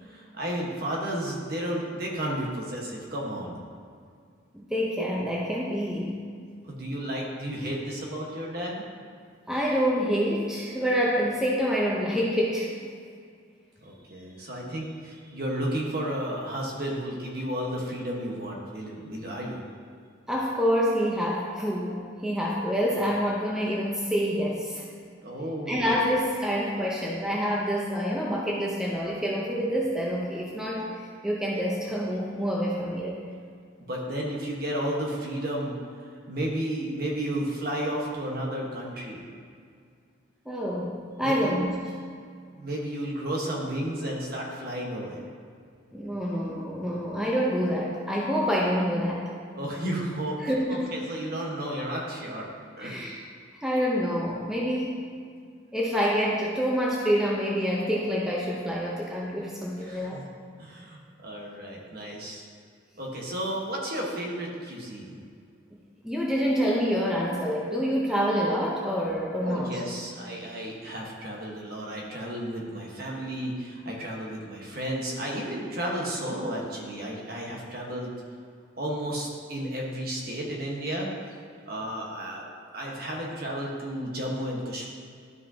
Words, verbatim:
I mean, fathers, they don't, they can't be possessive. Come on. They can, they can be. Do you like, do you hate this about your dad? I don't hate, but at the same time, I don't like it. Okay, so I think you're looking for a husband who will give you all the freedom you want. Will, will are you? Of course, he have to. He have to. Else, I'm not gonna even say yes. And Oh, ask this kind of questions. I have this, uh, you know, bucket list and all. If you're okay with this, then okay. If not, you can just uh, move, move away from here. but then if you get all the freedom, maybe maybe you'll fly off to another country. Oh, I Maybe won't. maybe you'll grow some wings and start flying away. No, no, no, no, no. I don't do that. I hope I don't do that. Oh, you hope. Okay, so you don't know. You're not sure. I don't know. Maybe if I get too much freedom, maybe I think like I should fly out the country or something like that. All right, nice. Okay, so what's your favorite cuisine? You didn't tell me your answer. Like, do you travel a lot or or Oh, not? yes, I, I have traveled a lot. I travel with my family, I travel with my friends. I even travel solo actually. I, I have traveled almost in every state in India. Uh, I I haven't traveled to Jammu and Kashmir.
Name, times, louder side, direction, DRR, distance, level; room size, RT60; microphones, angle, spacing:
voice 1, 0.0-3.6 6.7-8.8 13.8-19.6 25.2-25.9 33.9-35.8 36.3-39.3 41.2-41.5 42.6-45.2 49.5-50.4 50.7-52.5 52.8-53.3 59.8-60.3 60.6-62.5 63.0-65.1 69.4-78.1 78.8-81.1 81.7-82.4 82.7-84.9, right 1 dB, 50° right, -2 dB, 1.3 m, -33 dB
voice 2, 4.5-6.2 9.5-12.7 20.3-24.9 25.7-33.2 40.5-41.7 45.9-49.3 50.4-50.9 52.8-53.1 53.5-55.0 55.7-60.2 66.0-69.8, equal, 5° right, -4 dB, 0.7 m, -27 dB
12.0 x 5.3 x 2.8 m, 2.2 s
head